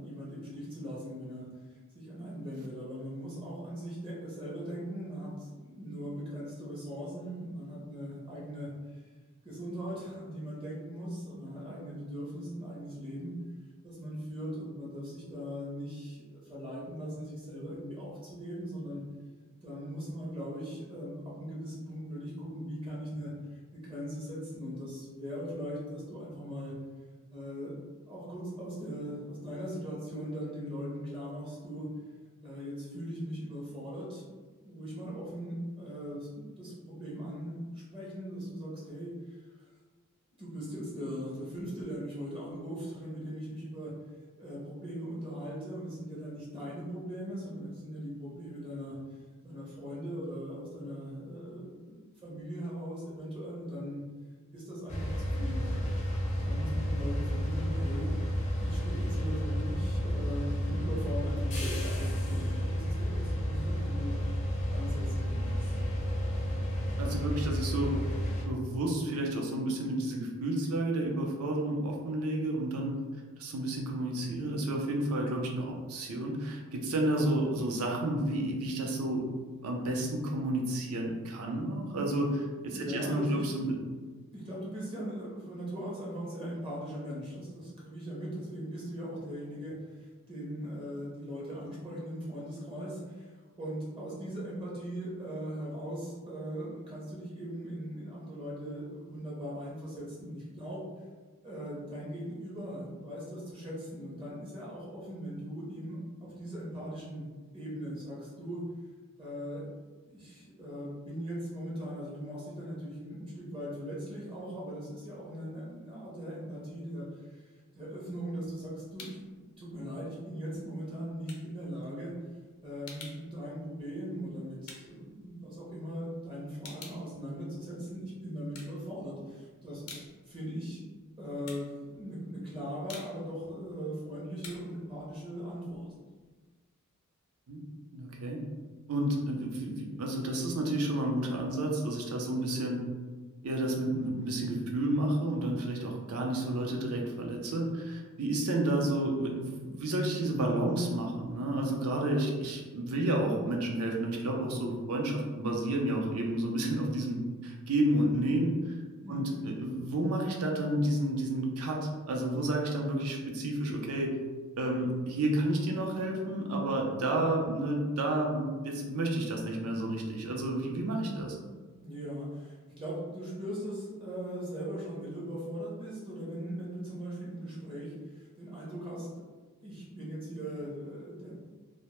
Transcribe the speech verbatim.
jemanden im Stich zu lassen, wenn er sich an einen wendet. Aber man muss auch an sich selber denken, man hat nur begrenzte Ressourcen, man hat eine eigene Gesundheit, an die man denken muss, und man hat eigene Bedürfnisse, ein eigenes Leben, das man führt, und man darf sich da nicht verleiten lassen, sich selber irgendwie aufzugeben, sondern dann muss man, glaube ich, ab einem gewissen Punkt wirklich gucken, wie kann ich eine, eine Grenze setzen, und das wäre vielleicht, dass du einfach mal äh, auch kurz aus, der, aus deiner Situation dann den Leuten klar machst, du, äh, jetzt fühle ich mich überfordert, ruhig mal offen äh, das Problem ansprechen, dass du sagst, hey, du bist jetzt der, der Fünfte, der mich heute anruft, mit dem ich mich über äh, Probleme unterhalte, und es sind ja dann nicht deine Probleme, sondern es sind ja die Probleme deiner, deiner Freunde oder aus deiner äh, Familie heraus eventuell, und dann ist das einfach zu viel. Dann muss man Leute verbinden, ich stehe jetzt hier wirklich äh, überfordert. Das ist also wirklich, dass ich so bewusst vielleicht auch so ein bisschen in diese Gefühlslage der Überforderung offenlege und dann das so ein bisschen kommuniziere, das wäre auf jeden Fall, glaube ich, eine Option. Gibt es denn da so, so Sachen, wie, wie ich das so am besten kommunizieren kann? Also jetzt hätte ich erstmal, glaube ich, so mit. Ich glaube, du bist ja von Natur aus einfach ein sehr empathischer Mensch. Das, das kriege ich ja mit, deswegen bist du ja auch derjenige, den äh, die Leute ansprechen im Freundeskreis. Und aus dieser Empathie äh, heraus äh, kannst du dich eben in, in andere Leute wunderbar reinversetzen. Und ich glaube, äh, dein Gegenüber weiß das zu schätzen. Und dann ist er auch offen, wenn du ihm auf dieser empathischen Ebene sagst, du, äh, ich äh, bin jetzt momentan, also du machst dich dann natürlich ein Stück weit verletzlich auch, aber das ist ja auch eine, eine Art der Empathie, der, der Öffnung, dass du sagst, du, tut mir leid, ich bin jetzt momentan nicht in der Lage, mit deinem Problem oder mit was auch immer deinen Fragen auseinanderzusetzen. Ich bin damit überfordert. Das finde ich äh, eine, eine klare, aber doch äh, freundliche und empathische Antwort. Okay. Und also das ist natürlich schon mal ein guter Ansatz, dass ich da so ein bisschen eher das mit, mit ein bisschen Gefühl mache und dann vielleicht auch gar nicht so Leute direkt verletze. Wie ist denn da so, wie soll ich diese Balance machen? Also gerade ich, ich will ja auch Menschen helfen, und ich glaube auch so Freundschaften basieren ja auch eben so ein bisschen auf diesem Geben und Nehmen. Und äh, wo mache ich da dann diesen, diesen Cut? Also wo sage ich dann wirklich spezifisch, okay, ähm, hier kann ich dir noch helfen, aber da, ne, da jetzt möchte ich das nicht mehr so richtig. Also wie, wie mache ich das? Ja, ich glaube, du spürst es äh, selber schon, wenn du überfordert bist oder wenn, wenn du zum Beispiel im Gespräch den Eindruck hast, ich bin jetzt hier äh, der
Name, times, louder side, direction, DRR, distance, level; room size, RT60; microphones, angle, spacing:
voice 1, 0.0-9.0 9.4-13.3 13.8-19.0 19.6-26.7 27.3-27.7 28.1-31.9 32.4-34.3 34.6-39.4 40.4-43.9 44.4-49.0 49.4-54.0 54.5-55.8 56.4-58.1 58.6-64.1 64.7-65.8 82.7-83.5 84.3-93.3 93.6-100.8 101.4-108.6 109.2-109.6 110.1-119.2 119.6-122.1 122.6-130.8 131.2-135.9 159.0-159.5 171.8-179.1 179.6-181.3, equal, 25° right, -6 dB, 0.5 m, -40 dB
sound 1, 54.9-68.4, equal, 30° left, 0.4 m, -31 dB
voice 2, 67.0-67.9 68.5-73.0 73.4-79.2 79.6-83.8 137.5-137.6 137.9-138.4 138.9-142.8 143.4-157.2 157.4-158.8 159.1-164.1 164.6-171.4, right 1 dB, 80° right, 0 dB, 0.5 m, -31 dB
sound 2, 119.0-119.4 119.7-125.9 126.2-128.0 128.4-129.3 129.6-136.3, left 4 dB, 85° left, 0.6 m, -51 dB
2.0 x 2.0 x 2.9 m, 1.3 s
head